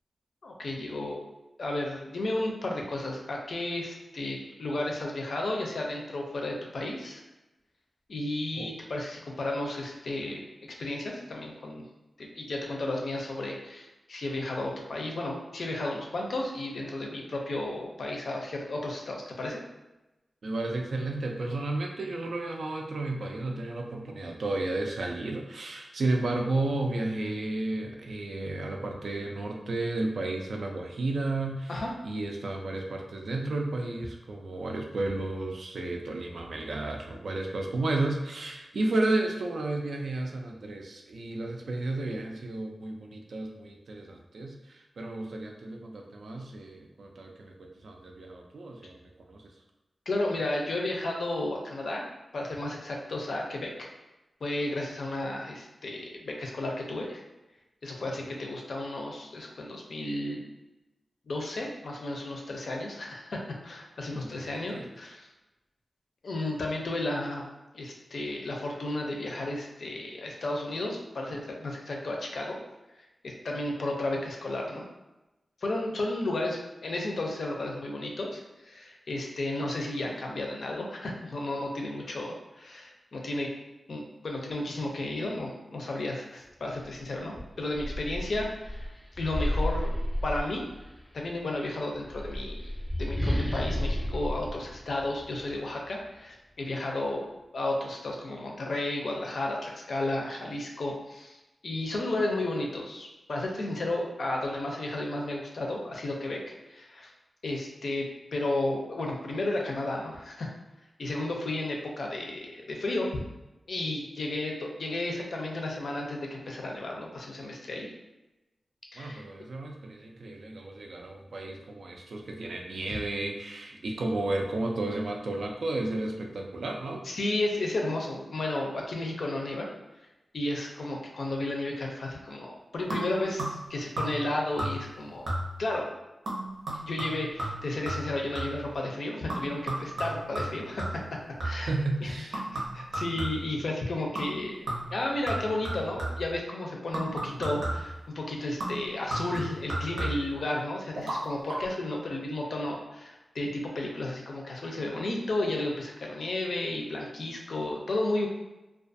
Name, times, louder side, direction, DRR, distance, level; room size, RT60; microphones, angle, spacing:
voice 1, 0.4-1.2 1.6-7.2 8.1-10.4 10.8-11.8 12.2-19.6 31.7-31.9 50.1-52.0 52.3-53.9 54.4-57.2 57.8-60.4 61.3-65.3 66.2-67.5 67.7-72.6 73.2-74.9 75.6-83.5 83.9-89.9 90.2-90.6 91.1-92.6 93.0-97.2 97.5-101.4 101.6-106.4 106.7-107.1 107.4-108.1 108.3-110.5 111.0-113.2 113.7-117.9 118.9-119.2 122.9-123.0 127.1-129.7 130.3-135.3 135.6-135.9 136.7-140.8 141.4-141.7 142.0-158.3, left 2 dB, 65° left, 0 dB, 0.4 m, -33 dB
voice 2, 20.4-49.0 49.3-49.5 58.1-58.4 64.2-64.9 119.0-127.1 141.6-142.4, right 2 dB, 70° right, 2 dB, 0.3 m, -32 dB
Kong Roar complete, 86.9-87.0 87.3-91.0 91.9-95.5, left 1 dB, 5° left, 0.6 m, -32 dB
sound 1, 132.9-133.7 134.0-134.3 134.6-135.0 135.3-135.7 136.3-138.7 139.3-141.8 142.3-143.6 144.2-144.4 144.7-146.3 146.9-148.0 148.6-150.4 151.0-151.2 151.5-151.6, right 1 dB, 90° right, 0.7 m, -34 dB
2.3 x 2.3 x 2.5 m, 1.0 s
wide cardioid pair, 140°, 0 cm